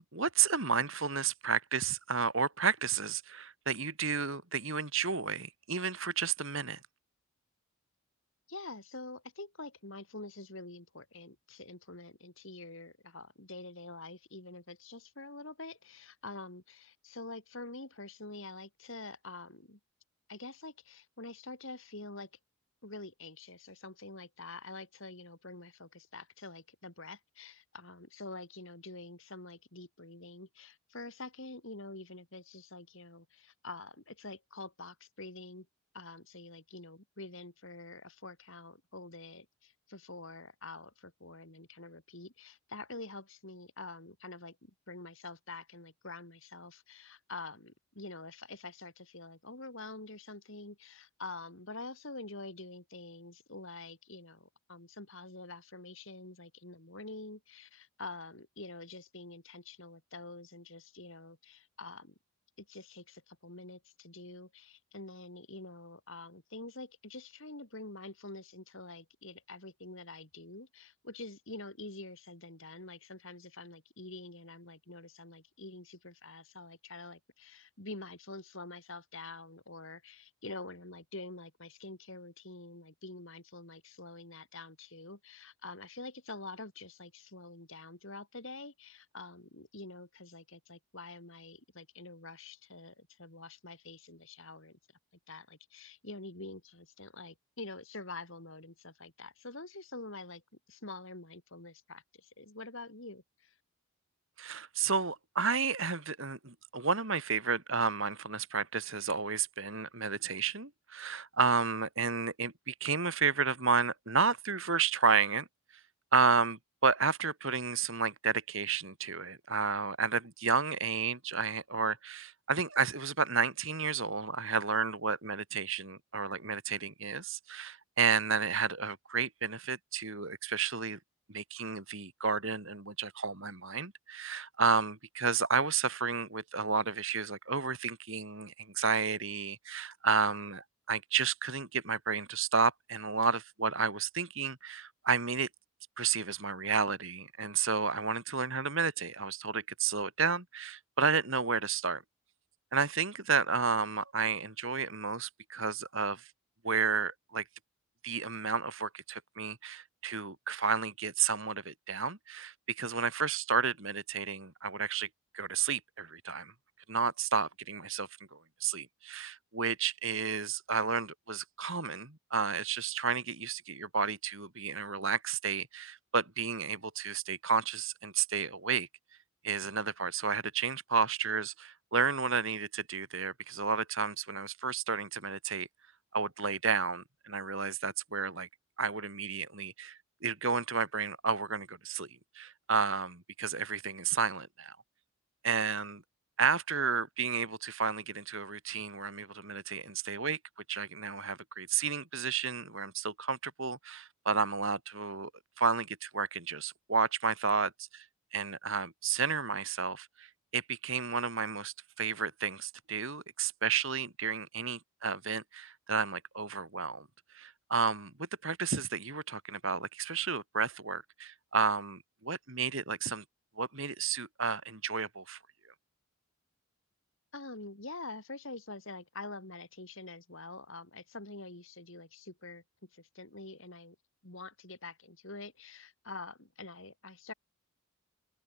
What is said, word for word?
What's a mindfulness practice uh, or practices that you do that you enjoy, even for just a minute? Yeah, so I think like mindfulness is really important to implement into your uh, day-to-day life, even if it's just for a little bit. Um, so like for me personally, I like to, um, I guess like when I start to feel like really anxious or something like that, I like to, you know, bring my focus back to like the breath. Um, so like, you know, doing some like deep breathing for a second, you know, even if it's just like, you know, um, it's like called box breathing. Um, so you like, you know, breathe in for a four count, hold it for four, out for four, and then kind of repeat. That really helps me um kind of like bring myself back and like ground myself. Um, you know, if if I start to feel like overwhelmed or something. Um, but I also enjoy doing things like, you know, um some positive affirmations like in the morning, um, you know, just being intentional with those and just, you know, um, it just takes a couple minutes to do. And then, you know, um, things like just trying to bring mindfulness into like it, everything that I do, which is, you know, easier said than done. Like sometimes if I'm like eating and I'm like, notice I'm like eating super fast, I'll like try to like be mindful and slow myself down. Or, you know, when I'm like doing like my skincare routine, like being mindful and like slowing that down too. um, I feel like it's a lot of just like slowing down throughout the day, um, you know, because like it's like, why am I like in a rush to to wash my face in the shower and stuff like that? Like, you don't need to be in constant like, you know, survival mode and stuff like that. So those are some of my like smaller mindfulness practices. What about you? So I have uh, one of my favorite uh, mindfulness practice has always been meditation. Um, and it became a favorite of mine not through first trying it, um, but after putting some like dedication to it. Uh, at a young age, I or I think I, it was about nineteen years old. I had learned what meditation or like meditating is, and then it had a great benefit to especially making the garden in which I call my mind, um, because I was suffering with a lot of issues like overthinking, anxiety. Um, I just couldn't get my brain to stop, and a lot of what I was thinking, I made it perceive as my reality. And so I wanted to learn how to meditate. I was told it could slow it down, but I didn't know where to start. And I think that um, I enjoy it most because of where, like, the, the amount of work it took me to finally get somewhat of it down. Because when I first started meditating, I would actually go to sleep every time. I could not stop getting myself from going to sleep, which is I learned was common. Uh, it's just trying to get used to get your body to be in a relaxed state, but being able to stay conscious and stay awake is another part. So I had to change postures, learn what I needed to do there, because a lot of times when I was first starting to meditate, I would lay down, and I realized that's where like I would immediately it would go into my brain, oh, we're going to go to sleep, um, because everything is silent now. And after being able to finally get into a routine where I'm able to meditate and stay awake, which I can now have a great seating position where I'm still comfortable, but I'm allowed to finally get to where I can just watch my thoughts and um, center myself. It became one of my most favorite things to do, especially during any event that I'm like overwhelmed. Um, with the practices that you were talking about, like especially with breath work, um, what made it like some what made it suit uh, enjoyable for you? Um, yeah, first I just want to say like I love meditation as well. Um, it's something I used to do like super consistently and I want to get back into it. Um, and I I started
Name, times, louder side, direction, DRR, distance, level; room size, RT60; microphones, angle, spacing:
voice 1, 0.0-6.8 104.4-115.5 116.1-131.0 131.3-145.5 146.0-152.0 152.7-156.3 156.6-157.4 158.0-165.1 165.3-166.5 166.9-178.9 179.4-185.7 186.1-188.5 188.8-194.8 195.4-196.0 196.4-200.4 200.7-205.3 205.6-208.0 208.3-217.1 217.3-223.2 223.6-225.4, right 5 dB, 60° right, 2.9 m, -31 dB
voice 2, 8.5-19.8 20.3-22.3 22.8-35.7 35.9-62.1 62.6-94.8 95.3-100.4 100.7-103.5 227.3-233.9 234.2-237.3, left 3 dB, 60° left, 3.3 m, -46 dB
open air
head